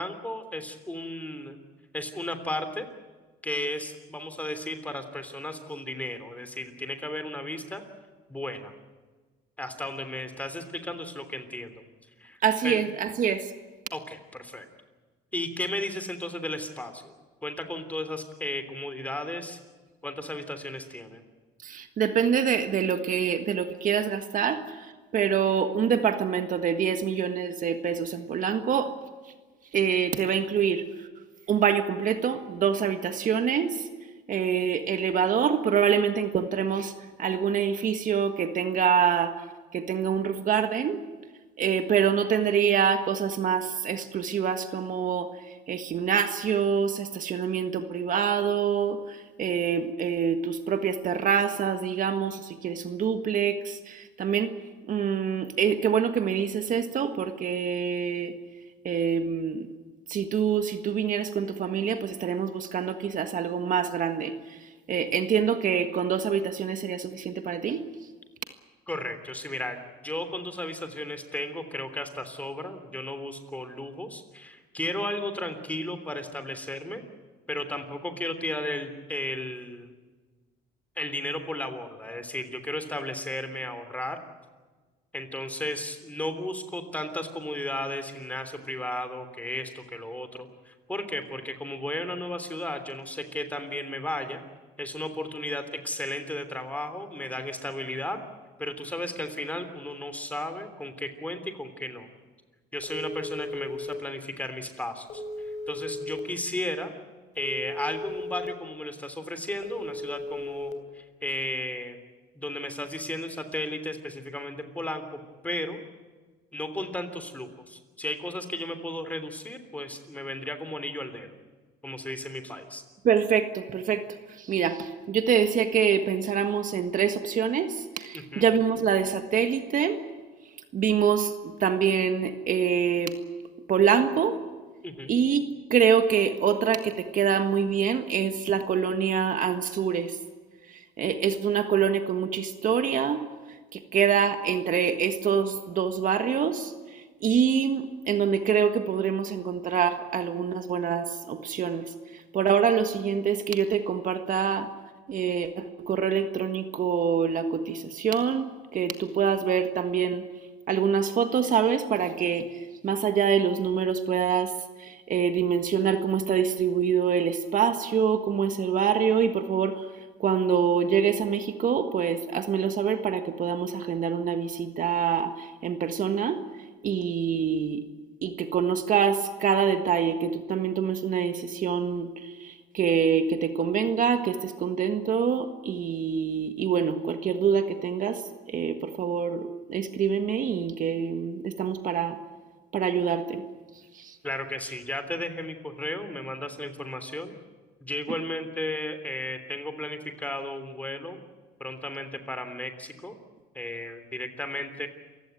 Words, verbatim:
blanco es un, es una parte que es, vamos a decir, para las personas con dinero, es decir, tiene que haber una vista buena. Hasta donde me estás explicando es lo que entiendo. Así Pero, es, así es. ok, perfecto. ¿Y qué me dices entonces del espacio? ¿Cuenta con todas esas eh, comodidades? ¿Cuántas habitaciones tiene? Depende de, de lo que, de lo que quieras gastar, pero un departamento de diez millones de pesos en Polanco eh, te va a incluir un baño completo, dos habitaciones, eh, elevador. Probablemente encontremos algún edificio que tenga, que tenga un roof garden, eh, pero no tendría cosas más exclusivas como eh, gimnasios, estacionamiento privado, eh, eh, tus propias terrazas, digamos, o si quieres un dúplex. También, mm, eh, qué bueno que me dices esto, porque eh, si tú, si tú vinieras con tu familia, pues estaremos buscando quizás algo más grande. Eh, entiendo que con dos habitaciones sería suficiente para ti. Correcto, sí, mira, yo con dos habitaciones tengo, creo que hasta sobra, yo no busco lujos, quiero algo tranquilo para establecerme, pero tampoco quiero tirar el, el, el dinero por la borda, es decir, yo quiero establecerme, ahorrar, entonces no busco tantas comodidades, gimnasio privado, que esto, que lo otro. ¿Por qué? Porque como voy a una nueva ciudad, yo no sé qué tan bien me vaya, es una oportunidad excelente de trabajo, me dan estabilidad, pero tú sabes que al final uno no sabe con qué cuenta y con qué no. Yo soy una persona que me gusta planificar mis pasos. Entonces yo quisiera eh, algo en un barrio como me lo estás ofreciendo, una ciudad como eh, donde me estás diciendo en satélite, específicamente en Polanco, pero no con tantos lujos. Si hay cosas que yo me puedo reducir, pues me vendría como anillo al dedo, como se dice en mi país. Perfecto, perfecto. Mira, yo te decía que pensáramos en tres opciones. Ya Ujú. vimos la de satélite, vimos también eh, Polanco Ujú. y creo que otra que te queda muy bien es la colonia Anzures. Eh, es una colonia con mucha historia que queda entre estos dos barrios y en donde creo que podremos encontrar algunas buenas opciones. Por ahora lo siguiente es que yo te comparta eh, a tu correo electrónico la cotización, que tú puedas ver también algunas fotos, ¿sabes? Para que más allá de los números puedas eh, dimensionar cómo está distribuido el espacio, cómo es el barrio y por favor cuando llegues a México pues házmelo saber para que podamos agendar una visita en persona y, y que conozcas cada detalle, que tú también tomes una decisión que, que te convenga, que estés contento y, y bueno, cualquier duda que tengas, eh, por favor escríbeme y que estamos para, para ayudarte. Claro que sí, ya te dejé mi correo, me mandas la información. Yo igualmente eh, tengo planificado un vuelo prontamente para México, eh, directamente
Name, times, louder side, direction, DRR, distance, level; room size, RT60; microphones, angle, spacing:
voice 1, 0.0-1.6 1.9-2.9 3.4-7.8 8.3-8.7 9.6-11.7 12.2-12.4 12.6-12.8 13.9-14.7 15.3-17.1 17.4-19.6 20.0-21.2 68.9-69.8 70.0-77.0 77.5-79.9 81.0-84.2 85.1-94.4 94.8-98.2 98.6-102.1 102.7-105.2 105.7-106.9 107.3-112.0 112.3-115.8 116.5-121.4 121.8-122.8 128.1-128.5 134.8-135.1 194.2-197.3 197.8-201.2 201.6-203.1 203.5-204.9, left 1 dB, 10° left, 8 dB, 3.2 m, -34 dB
voice 2, 12.4-13.5 21.6-28.9 29.7-30.8 31.5-33.9 34.3-36.9 37.2-39.4 39.7-41.0 41.6-54.5 54.9-58.3 58.9-59.7 60.1-64.6 64.9-67.8 123.0-124.0 124.3-130.0 130.7-133.1 133.7-134.4 135.1-135.4 135.7-140.2 140.7-143.2 143.7-154.7 155.1-160.2 160.7-164.5 164.8-169.9 170.2-176.4 176.8-177.8 178.2-188.2 188.5-192.2 192.7-193.4 194.0-194.2, right 7 dB, 50° right, 8 dB, 1.6 m, -25 dB
Telephone, 102.8-103.9 105.1-106.2 107.4-108.5 109.6-110.7, left 2 dB, 50° left, 3.5 m, -36 dB
28.0 x 16.5 x 9.1 m, 1.3 s
cardioid pair, 110°, 17 cm